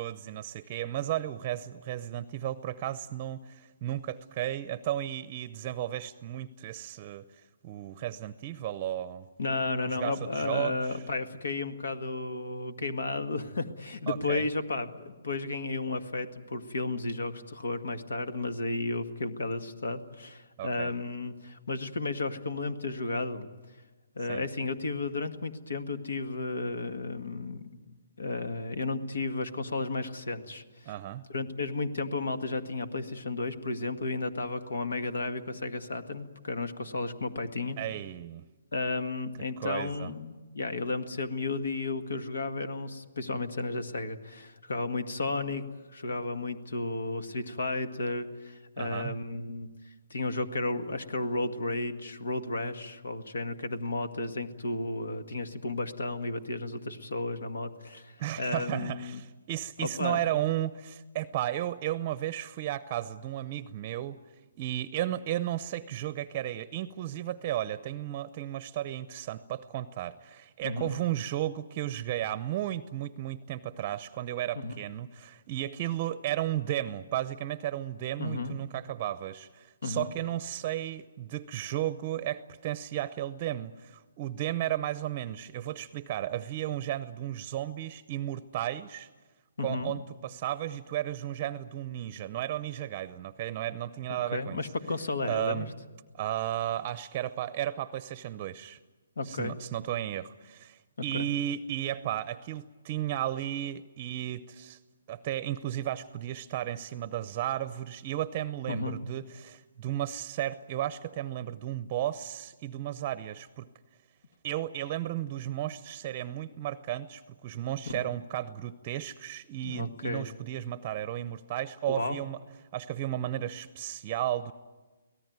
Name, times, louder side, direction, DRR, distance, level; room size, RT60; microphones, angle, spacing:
voice 1, 0.0-9.3 9.9-11.0 14.1-14.5 20.6-20.9 24.3-24.5 30.9-31.2 37.8-38.4 39.6-40.1 48.8-49.1 58.2-64.2 64.6-89.1 89.6-94.6 95.2-95.7 96.1-98.8 99.2-104.8 105.1-113.7 114.4-122.4 122.7-124.5, right 12 dB, 35° right, 14 dB, 0.7 m, -34 dB
voice 2, 9.4-23.5 24.2-27.6 28.2-30.9 31.3-37.8 38.7-45.6 45.9-49.7 50.1-59.2 59.8-60.3 70.6-71.0 74.6-74.7 78.2-78.6 79.8-80.1 89.6-89.9 94.1-95.7 99.2-99.6 101.1-101.3 108.7-109.0 117.9-118.0 119.6-120.3 121.9-122.2, left 3 dB, 80° left, 8 dB, 1.8 m, -33 dB
24.5 x 18.0 x 9.4 m, 1.3 s
hypercardioid pair, 150°, 0 cm